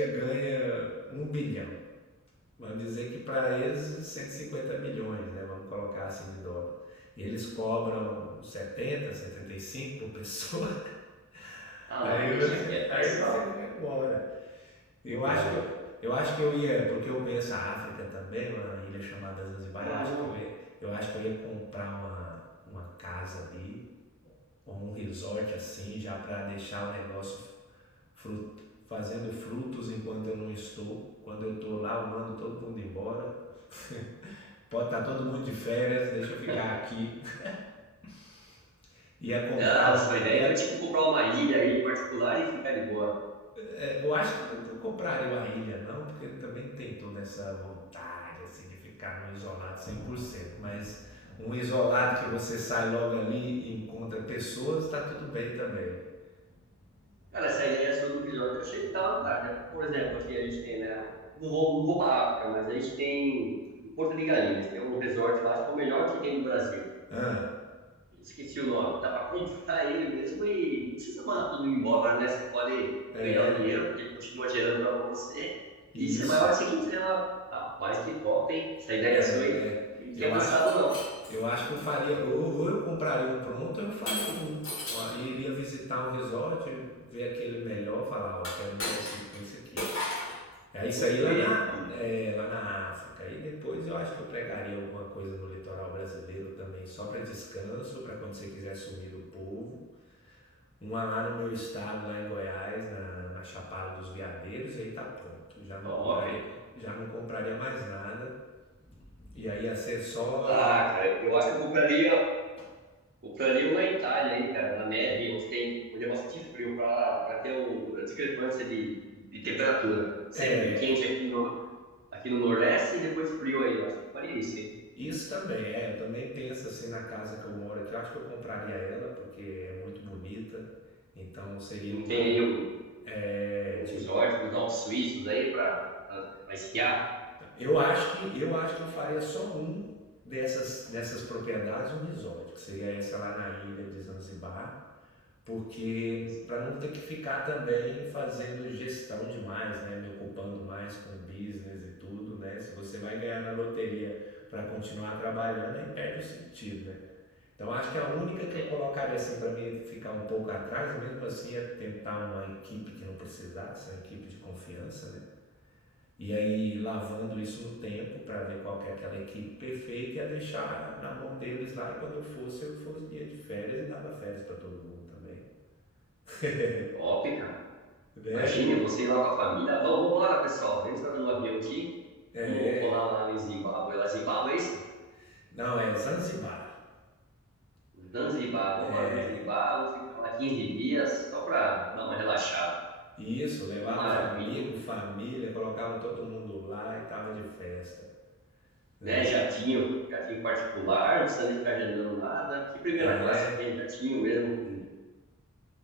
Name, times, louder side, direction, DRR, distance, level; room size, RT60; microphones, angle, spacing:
voice 1, 0.0-1.8 2.6-10.9 11.3-14.2 14.5-14.7 15.0-15.7 16.0-20.5 20.8-23.8 24.2-24.3 24.7-27.4 28.2-28.4 28.9-33.3 33.7-37.6 38.0-38.6 39.0-40.6 43.6-56.0 67.1-67.5 73.1-73.6 75.9-76.4 79.1-79.7 80.2-80.6 81.3-89.8 90.7-99.8 100.8-106.4 106.8-108.3 109.2-110.8 120.3-120.9 125.0-130.7 131.2-132.3 133.0-134.1 137.6-139.9 140.2-144.7 145.5-157.0 157.6-165.2 166.2-175.4 176.3-176.9 178.2-178.6 182.3-182.9 185.3-186.7 188.8-189.4 193.2-197.9 199.0-199.3 203.0-203.5, equal, 30° left, -4 dB, 0.5 m, -34 dB
voice 2, 11.9-13.3 15.2-15.6 19.8-20.3 36.5-36.6 39.6-40.5 40.9-43.1 57.3-61.1 61.4-63.5 64.0-66.9 68.4-72.9 73.2-75.5 75.9-77.2 77.5-79.5 80.0-80.9 91.2-91.9 105.8-106.4 110.4-112.2 113.2-120.0 120.4-121.5 122.2-123.9 124.1-124.7 131.9-132.6 133.7-135.8 136.1-137.0 158.5-158.7 177.0-177.5 178.3-181.8 182.4-184.7 188.0-192.7 193.8-194.6 199.0-199.8 200.1-204.8, right 2 dB, 50° right, -3 dB, 0.6 m, -29 dB
Shatter, 80.5-81.9 82.5-82.9 84.1-85.2 88.4-89.4 89.8-90.4, left 1 dB, 70° left, 1.1 m, -36 dB
2.5 x 2.0 x 3.4 m, 1.3 s
head